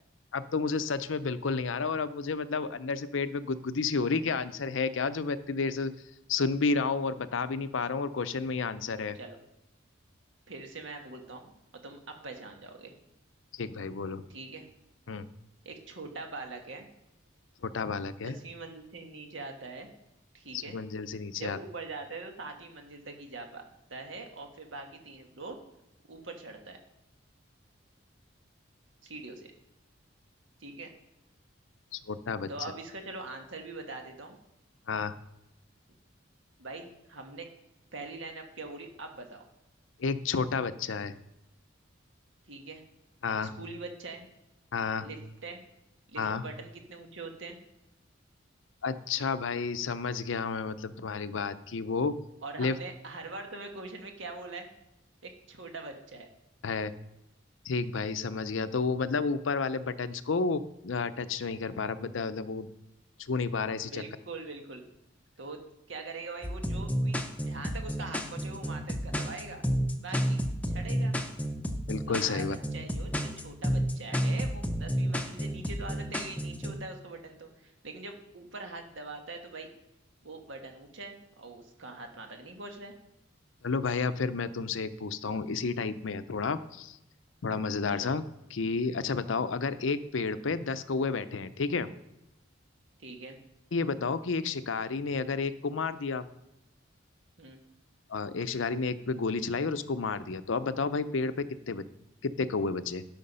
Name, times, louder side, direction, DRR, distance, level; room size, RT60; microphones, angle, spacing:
voice 1, 0.3-5.9 6.3-9.2 13.5-14.2 15.1-15.3 17.6-18.4 20.5-21.6 31.9-32.5 34.9-35.2 40.0-41.1 43.2-43.5 44.7-45.1 46.2-46.4 48.8-52.1 52.6-52.8 56.6-56.9 57.7-62.7 63.2-64.0 71.9-72.6 83.6-87.0 87.4-88.2 88.5-91.9 93.7-96.2 98.1-101.8 102.2-103.0, left 4 dB, 75° left, 13 dB, 0.6 m, -31 dB
voice 2, 10.5-12.9 14.3-14.7 15.6-16.9 18.2-19.9 20.3-20.8 21.4-25.6 26.1-26.8 29.0-29.5 30.6-30.9 32.5-34.4 36.6-37.5 37.9-39.4 42.5-42.8 43.4-44.2 45.0-45.6 46.1-47.6 52.4-54.7 55.2-56.3 63.9-64.9 65.4-65.6 65.9-67.2 67.4-69.6 70.0-70.4 70.7-71.2 72.1-72.4 72.7-73.1 73.4-79.7 80.2-83.0 87.9-88.2 93.0-93.4 97.4-97.6, right 3 dB, 70° right, 4 dB, 1.6 m, -43 dB
sound 1, 66.4-76.7, equal, 5° left, 0.7 m, -31 dB
12.5 x 5.8 x 5.5 m, 0.91 s
head